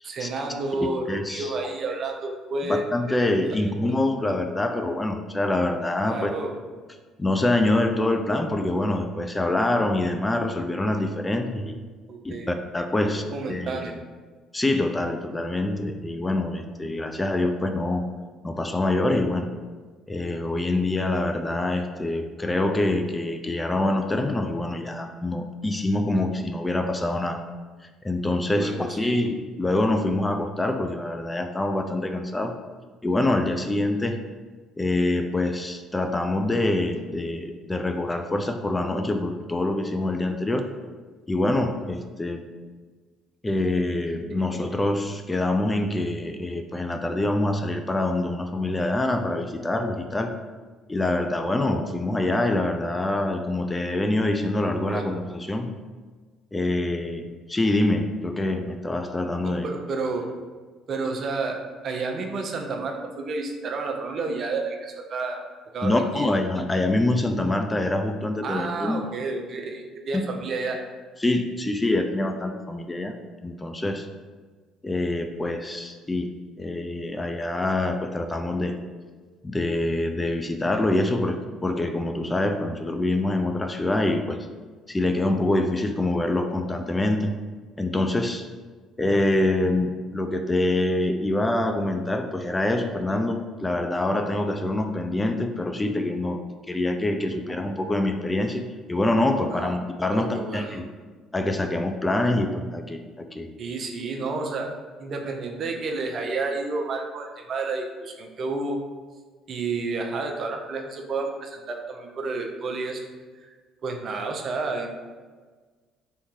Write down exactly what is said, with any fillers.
cenando, reunidos Es ahí hablando después, bastante exactamente. incómodo, la verdad, pero bueno, o sea, la verdad, pues Claro, no se dañó del todo el plan porque, bueno, después se hablaron y demás, resolvieron las diferencias y, y la okey. verdad, pues, Fue momentáneo. eh, sí, total, totalmente. Y bueno, este, gracias a Dios, pues no, no pasó a mayores y bueno, eh, hoy en día, la verdad, este, creo que, que, que llegaron a buenos términos y bueno, ya no hicimos como si no hubiera pasado nada. Entonces, Bueno, pues sí, sí, luego nos fuimos a acostar porque la verdad ya estábamos bastante cansados. Y bueno, al día siguiente, eh, pues tratamos de, de, de recobrar fuerzas por la noche por todo lo que hicimos el día anterior. Y bueno, este, eh, okey. nosotros quedamos en que eh, pues en la tarde íbamos a salir para donde una familia de Ana, para visitarlos y tal. Y la verdad, bueno, fuimos allá y la verdad, como te he venido diciendo a lo largo de la Comprendo. conversación, eh, sí, dime, creo que me estabas tratando No, de... pero pero pero, o sea, allá mismo en Santa Marta fue que visitaron a la familia, ¿o ya de regreso acá acá a No, no, Barranquilla? allá, allá mismo en Santa Marta, era justo antes de Ah, volver. okey, okey, que tienen familia allá. Sí, sí, sí, ya tenía bastante familia allá. Entonces, eh, pues sí, eh, allá pues tratamos de, de, de visitarlo y eso, porque, porque como tú sabes, pues nosotros vivimos en otra ciudad y pues sí le queda un poco difícil como verlos constantemente. Entonces, eh, lo que te iba a comentar, pues era eso, Fernando. La verdad ahora tengo que hacer unos pendientes, pero sí, te, que- no, quería que, que supieras un poco de mi experiencia. Y bueno, no, pues para Ah, motivarnos bueno, también bueno. a que saquemos planes y pues a que, a que... Sí, sí, no, o sea, independiente de que les haya ido mal con el tema de la discusión que hubo y, ajá, de todas las peleas que se puedan presentar también por el alcohol y eso, pues nada, o sea,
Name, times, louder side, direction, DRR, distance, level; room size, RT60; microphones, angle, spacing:
voice 1, 0.0-2.8 6.0-6.6 12.1-12.5 13.0-13.9 28.5-29.1 44.3-44.4 54.9-55.0 59.4-60.3 60.9-65.4 65.7-66.3 68.4-70.8 97.3-97.4 99.5-99.8 100.1-100.8 103.6-104.7 105.0-108.8 109.5-113.1 113.3-113.5 113.8-114.9, right 3 dB, 50° right, 3 dB, 0.6 m, -30 dB
voice 2, 1.1-1.5 2.6-6.3 7.2-11.7 12.2-13.2 13.5-13.8 14.5-18.0 18.4-19.5 20.1-27.4 28.0-32.5 33.0-34.2 34.8-40.7 41.3-42.5 43.4-50.3 50.9-55.7 56.5-59.7 65.8-69.0 71.2-73.1 73.4-74.1 74.8-76.3 76.6-78.8 79.4-84.5 84.9-87.3 87.8-88.5 89.0-96.4 96.7-100.9 101.3-103.5, left 2 dB, 20° left, 6 dB, 0.4 m, -25 dB
3.5 x 2.8 x 4.4 m, 1.4 s
hypercardioid pair, 55°, 0 cm